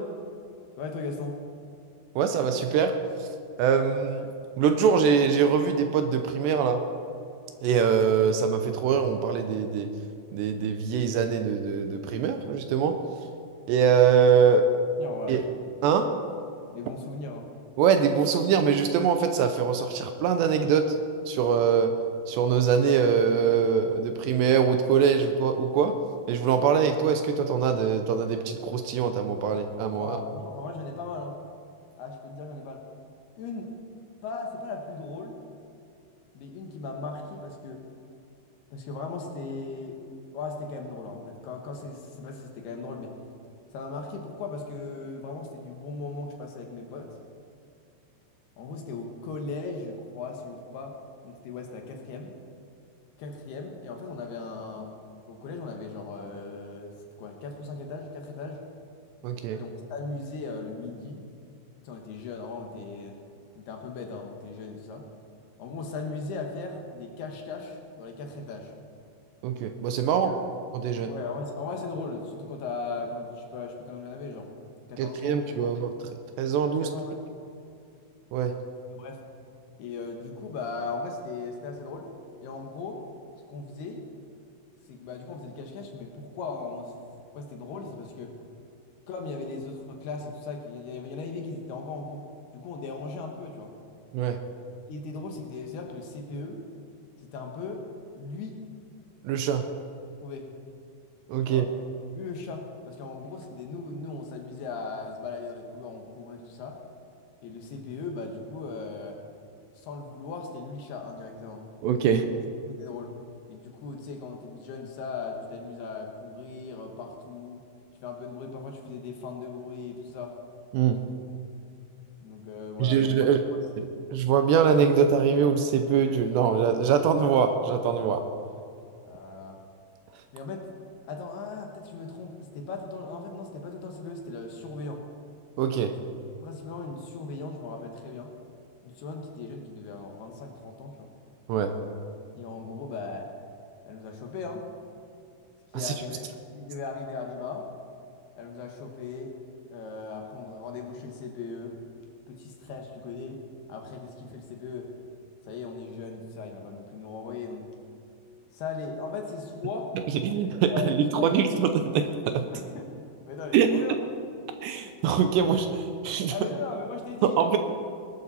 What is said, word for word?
Ouais, toi, Gaston. Ouais, ça va super. Euh, L'autre jour, j'ai j'ai revu des potes de primaire là, et euh, ça m'a fait trop rire. On parlait des, des, des- des vieilles années de, de- de primaire, justement. Et, euh, Souvenirs, ouais. et hein? Des bons souvenirs, hein. Ouais, des bons souvenirs, mais justement, en fait, ça a fait ressortir plein d'anecdotes sur, euh, sur nos années euh, de primaire ou de collège ou quoi, ou quoi. Et je voulais en parler avec toi. Est-ce que toi, t'en as, de- t'en as des petites croustillantes à m'en parler? À moi. En, en vrai, j'en ai pas mal, hein. Ah, je peux te dire, j'en ai pas mal. Une, pas, c'est pas la plus drôle, mais une qui m'a marqué parce que, parce que vraiment c'était. Ouais, c'était quand même drôle en fait. Quand, quand c'est c'est passé, c'était quand même drôle, mais ça m'a marqué pourquoi? Parce que vraiment c'était du bon moment que je passais avec mes potes. En gros, c'était au collège, je crois, si je ne me trompe pas. Donc c'était ouais, c'était la quatrième. Quatrième. Et en fait, on avait un. Au collège, on avait genre. Euh, c'était quoi, quatre ou cinq étages? Quatre étages. Ok. Et on s'amusait euh, le midi. Tu sais, on était jeunes, hein, on était, on était un peu bêtes, hein, on était jeunes et tout ça. En gros, on s'amusait à faire des cache-cache dans les quatre étages. Ok. Bah, c'est marrant quand t'es jeune. Ouais, en vrai, c'est en vrai, c'est drôle, surtout quand t'as. Quand, je sais pas, je sais pas combien j'en avais, genre Quatrième, tu quatorze ans. vas avoir tre- treize ans, douze, treize ans. Ouais. Bref. Et euh, du coup, bah, en vrai, c'était c'était assez drôle. Et en gros, ce qu'on faisait, c'est que bah, du coup, on faisait le cache-cache, mais pourquoi, on- pourquoi c'était drôle? C'est parce que, comme il y avait les autres classes et tout ça, il y, il y en avait qui étaient encore en cours, du coup, on dérangeait un peu, tu vois. Ouais. Ce qui était drôle, c'est que c'est-à-dire que le C P E, c'était un peu lui, Le chat. ouais, Ok. tu vois, lui le chat. Parce qu'en gros, c'était nous, nous, on s'amusait à se balader dans les couloirs, on courait, tout ça. Et le C P E, bah, du coup, euh, sans le vouloir, c'était lui le chat, indirectement. Ok. C'était drôle. Et du coup, tu sais, quand t'es jeune, ça, tu t'amuses à courir euh, partout, tu fais un peu de bruit, parfois tu faisais des feintes de bruit et tout ça. Hmm. Donc euh, voilà, Je, moi, je, moi, je- je vois bien l'anecdote arriver où le C P E. tu- Non, j'a- j'attends de voir. J'attends de voir. euh, mais en fait, attends, ah, peut-être que je me trompe, c'était pas tout le temps, en fait, non, c'était pas tout le temps le C P E, c'était le surveillant. Ok. Principalement une surveillante, je me rappelle très bien. Une surveillante qui était jeune, qui devait avoir vingt-cinq trente ans, tu vois. Ouais. Et en gros, bah, elle nous a chopés, hein. Ce Ah, qui est c'est arrivé, juste. ce qui devait arriver arriva. Elle nous a chopés. Euh, après, on a rendez-vous chez le C P E. Petit stress, tu connais. Après, qu'est-ce qu'il fait le C P E? Ça y est, on est jeune, tout ça, il va pas non plus nous renvoyer. Donc, ça allait. En fait, c'est soit. Les trois trucs sont honnêtes. Mais non, elle est trop bien. Ok, moi je. Ah, mais non, mais moi je t'ai dit. En fait,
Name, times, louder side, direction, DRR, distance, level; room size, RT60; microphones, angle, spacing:
voice 1, 0.8-1.4 15.0-15.4 16.7-17.5 30.0-31.4 32.0-32.8 33.4-33.7 34.2-35.4 36.3-37.8 38.7-40.0 40.3-43.2 43.7-47.2 48.6-51.0 51.2-52.3 53.2-54.9 55.3-58.6 59.6-61.2 61.8-63.2 63.6-65.0 65.6-68.7 70.2-70.4 71.1-74.5 74.9-75.7 76.8-77.2 79.0-79.2 79.8-82.1 82.4-83.0 83.5-84.1 84.9-86.9 87.3-88.3 89.1-92.2 92.5-93.7 94.9-96.6 97.3-97.9 98.2-98.6 100.2-100.5 101.5-101.7 102.1-106.8 107.4-109.2 109.8-111.6 112.0-112.2 112.7-113.1 113.5-117.6 118.0-120.4 122.2-123.3 129.1-129.6 130.3-130.7 131.0-135.0 136.4-138.3 138.8-141.1 142.3-143.3 143.9-144.7 145.7-147.6 148.4-149.4 149.7-151.8 152.3-153.4 153.7-154.9 155.5-157.7 158.5-159.9 160.7-161.5 162.5-162.9 163.3-164.0 166.3-167.4, left 4 dB, 70° left, 2 dB, 2.8 m, -38 dB
voice 2, 2.2-3.3 3.6-4.3 4.6-6.9 7.6-9.9 10.3-13.0 13.7-14.7 15.3-15.4 15.8-16.3 17.8-21.0 21.3-22.0 22.3-26.0 26.3-30.2 59.2-59.6 69.4-70.3 70.7-71.1 75.0-75.9 76.4-76.9 78.3-78.6 94.1-94.4 99.2-99.7 101.3-101.7 111.8-112.3 120.7-121.1 122.8-123.4 123.8-128.3 135.6-136.0 141.5-141.8 145.7-145.9 160.2-162.5 163.5-163.9 164.6-166.3 167.2-167.6, right 7 dB, 80° right, 7 dB, 2.7 m, -23 dB
20.0 x 13.0 x 4.1 m, 2.6 s
omnidirectional pair, 5.3 m